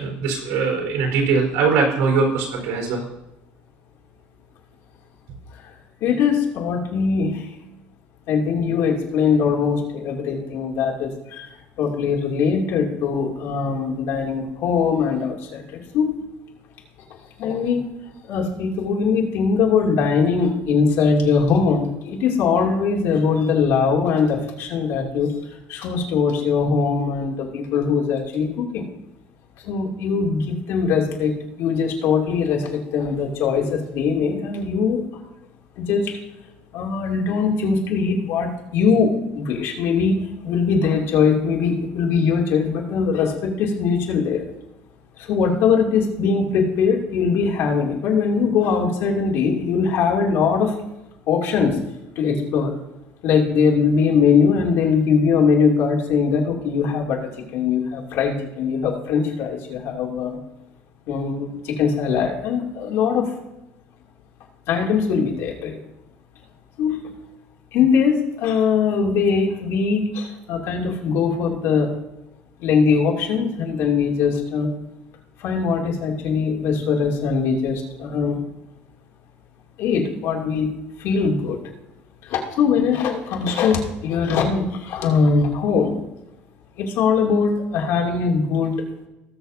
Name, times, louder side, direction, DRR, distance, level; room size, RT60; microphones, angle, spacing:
voice 1, 0.0-3.0, right 4 dB, 85° right, 0 dB, 3.9 m, -21 dB
voice 2, 6.0-7.5 8.3-16.2 17.4-17.8 18.3-25.3 25.7-28.9 29.6-35.0 35.8-36.2 36.7-44.5 45.2-50.7 51.3-51.8 52.2-52.7 53.2-60.4 61.1-63.3 64.7-65.8 66.8-67.0 67.7-71.9 72.6-74.7 75.4-78.4 79.8-80.7 81.0-81.6 82.2-86.0 86.8-88.8, left 5 dB, 65° left, 0 dB, 2.7 m, -21 dB
19.5 x 6.9 x 2.7 m, 0.93 s
cardioid pair, 140°, 5 cm